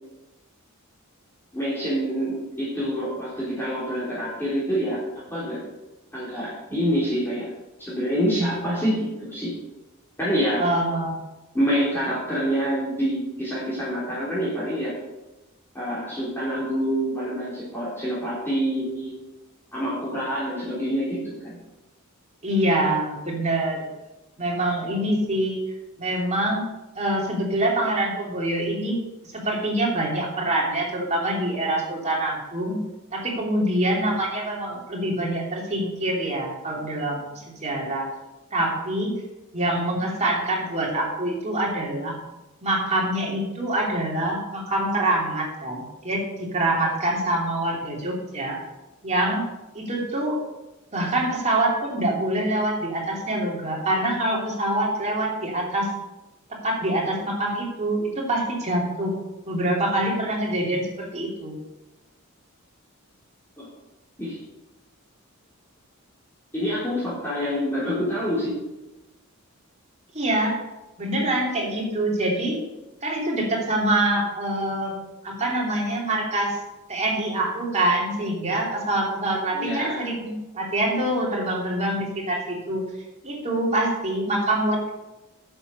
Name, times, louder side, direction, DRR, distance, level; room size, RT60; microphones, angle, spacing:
voice 1, 1.5-5.0 5.3-5.6 6.1-7.5 7.8-9.5 10.2-10.6 11.5-14.9 15.7-19.2 19.7-21.6 63.6-63.7 64.2-64.4 66.5-68.6 79.5-80.0, equal, 10° left, -9 dB, 3.7 m, -26 dB
voice 2, 10.6-11.2 22.4-23.9 24.4-25.6 26.0-26.6 26.9-29.0 29.3-32.8 33.1-38.1 38.5-39.2 39.5-42.1 42.6-48.6 49.0-49.5 49.7-50.4 50.9-55.9 56.6-59.1 59.5-61.6 70.1-70.6 71.0-72.6 73.0-74.9 75.2-76.6 76.9-82.8 83.2-84.9, right 1 dB, 30° right, -2 dB, 3.0 m, -25 dB
9.6 x 7.3 x 6.6 m, 1.0 s
head